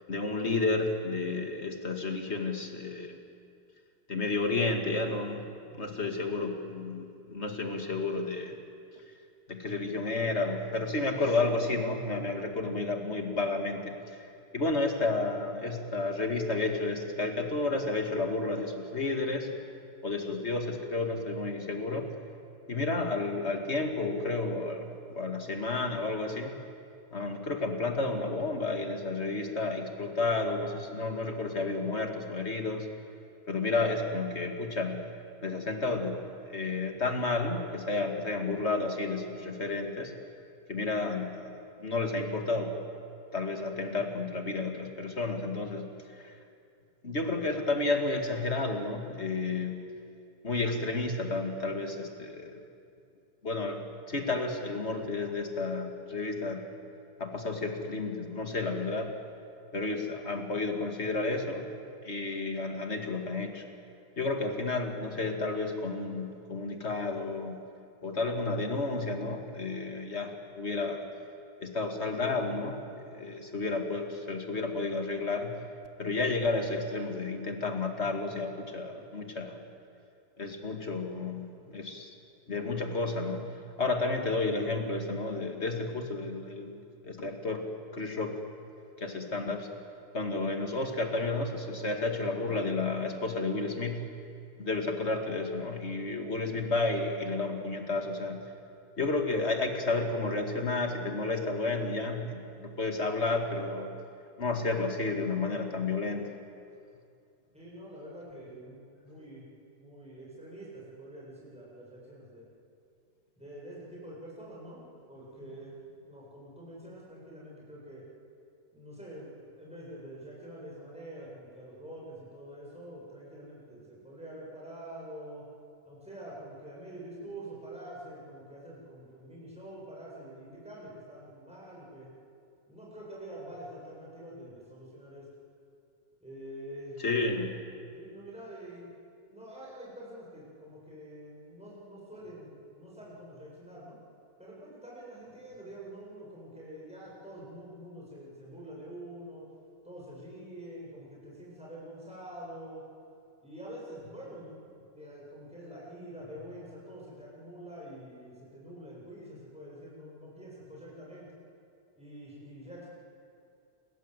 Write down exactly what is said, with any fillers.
de un líder de estas religiones eh, de Medio Oriente. Ya no, no estoy seguro, no estoy muy seguro de, de qué religión era, pero sí me acuerdo algo así, ¿no? Me, me recuerdo muy, muy vagamente. Y bueno, esta, esta revista había hecho estas caricaturas, había hecho la burla de sus líderes o de sus dioses, creo, no estoy muy seguro. Y mira, al, al tiempo, creo, a la semana o algo así, um, creo que han plantado una bomba ahí en esa revista, ha explotado, no, sé, no, no recuerdo si ha habido muertos o heridos, pero mira, es como que, pucha, les ha sentado eh, tan mal que se, haya, que se hayan burlado así de sus referentes, que mira, no les ha importado tal vez atentar contra la vida de otras personas. Entonces, yo creo que eso también es muy exagerado, ¿no? Eh, muy extremista, tal, tal vez, este, bueno, sí, tal vez el humor de, de esta revista ha pasado ciertos límites, no sé la verdad, pero ellos han podido considerar eso y han, han hecho lo que han hecho. Yo creo que al final, no sé, tal vez con un comunicado o tal vez una denuncia, ¿no? Eh, ya hubiera estado saldado, ¿no? Eh, se hubiera, pu- se, se hubiera podido arreglar, pero ya llegar a esos extremos de intentar matarlos, ya mucha, mucha, es mucho, es de mucha cosa, ¿no? Ahora también te doy el ejemplo este, ¿no? De, de este justo, del, del- este actor Chris Rock que hace stand-ups, cuando en los Oscar también, ¿no? Se, se- se ha hecho la burla de la esposa de Will Smith, debes acordarte de eso, ¿no? Y Will Smith va y, y le da un puñetazo, o sea, yo creo que hay, hay que saber cómo reaccionar, si te molesta, bueno, ya, lo puedes hablar, pero no hacerlo así de una manera tan violenta. Sí, no, la verdad que muy, muy extremista se podría decir la- las reacciones de, de, de este tipo de personas, ¿no? Porque, no, como tú mencionas tranquilamente, creo que, no sé, en vez de, de reaccionar de esa manera, como que a los golpes y todo eso, tranquilamente se podría haber parado, aunque sea como que a medio discurso, pararse, como que hacer como que un mini show, pararse e indicarle que están mal y que no creo que había varias alternativas de, de solucionar esto. Eh, Sí, Sí, no, mira, y no, hay, hay personas que como que no, no suelen, no saben cómo reaccionar, ¿no? Pero creo que también las entiendo, digamos, ¿no? Uno como que ya todo el mu- mundo se, se burla de uno, todos se ríen, como que te sientes avergonzado, y a veces, bueno, ya como que es la ira, vergüenza, todo se te acumula y se te nubla el juicio, se puede decir, no, no piensas correctamente. Y, y reaccionas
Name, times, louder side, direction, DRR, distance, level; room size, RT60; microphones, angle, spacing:
voice 1, 0.1-3.2 4.1-5.4 5.7-8.6 9.5-14.0 14.5-19.6 20.0-22.1 22.7-26.5 27.1-32.9 33.5-35.1 35.4-40.1 40.7-42.7 43.3-45.9 46.1-46.3 47.0-49.9 50.4-52.6 53.4-56.6 57.2-59.2 59.7-61.7 62.0-63.6 64.2-67.6 68.0-71.0 71.6-75.6 76.0-79.6 80.4-82.1 82.5-87.6 87.9-88.3 89.0-89.7 90.1-94.0 94.5-98.4 99.0-103.9 104.4-106.3 137.0-137.5, left 3 dB, 40° left, 4 dB, 2.6 m, -31 dB
voice 2, 107.5-109.5 109.8-112.4 113.4-115.7 116.1-118.0 118.7-125.4 125.8-132.1 132.7-135.3 136.2-137.0 137.9-138.9 139.3-144.0 144.4-149.5 149.8-152.8 153.4-161.3 162.0-162.9, right 1 dB, 5° right, -6 dB, 7.8 m, -46 dB
28.5 x 23.0 x 8.3 m, 2.5 s
omnidirectional pair, 1.8 m